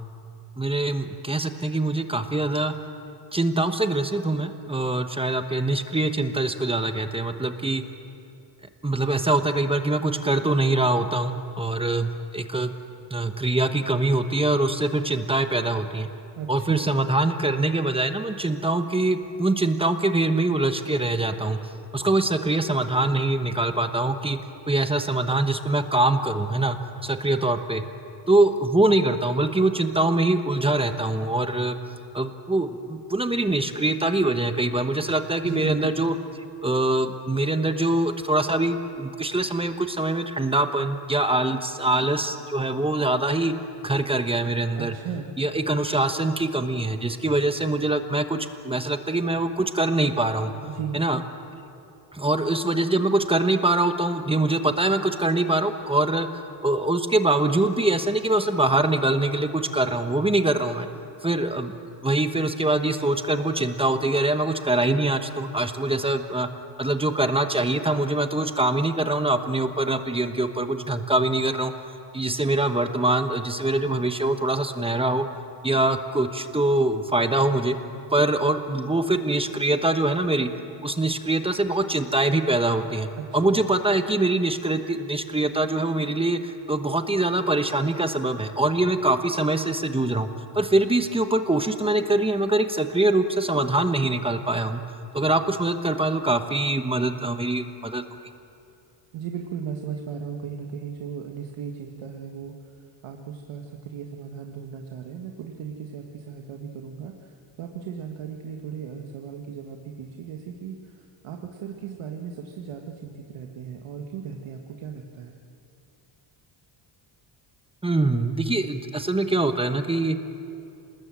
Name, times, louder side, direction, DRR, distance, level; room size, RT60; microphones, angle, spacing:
voice 1, 0.6-2.7 3.3-7.8 8.8-12.7 13.1-16.1 16.5-21.6 21.9-24.4 24.7-26.8 27.0-27.8 28.3-31.8 32.1-36.1 36.6-43.5 43.8-44.9 45.4-50.5 50.9-51.2 52.1-56.3 56.6-60.9 61.2-61.7 62.0-66.5 66.8-71.7 72.1-75.2 75.6-77.8 78.1-80.5 80.8-83.1 83.3-90.3 90.5-94.8 95.1-98.0 117.8-120.2, right 2 dB, 10° right, 8 dB, 1.2 m, -23 dB
voice 2, 16.4-17.0 35.4-36.0 44.8-45.3 50.6-51.0 83.2-83.7 99.1-102.5 103.0-110.9 111.2-115.4, right 7 dB, 75° right, 3 dB, 1.7 m, -36 dB
26.5 x 20.0 x 7.7 m, 2.8 s
cardioid pair, 115°, 50 cm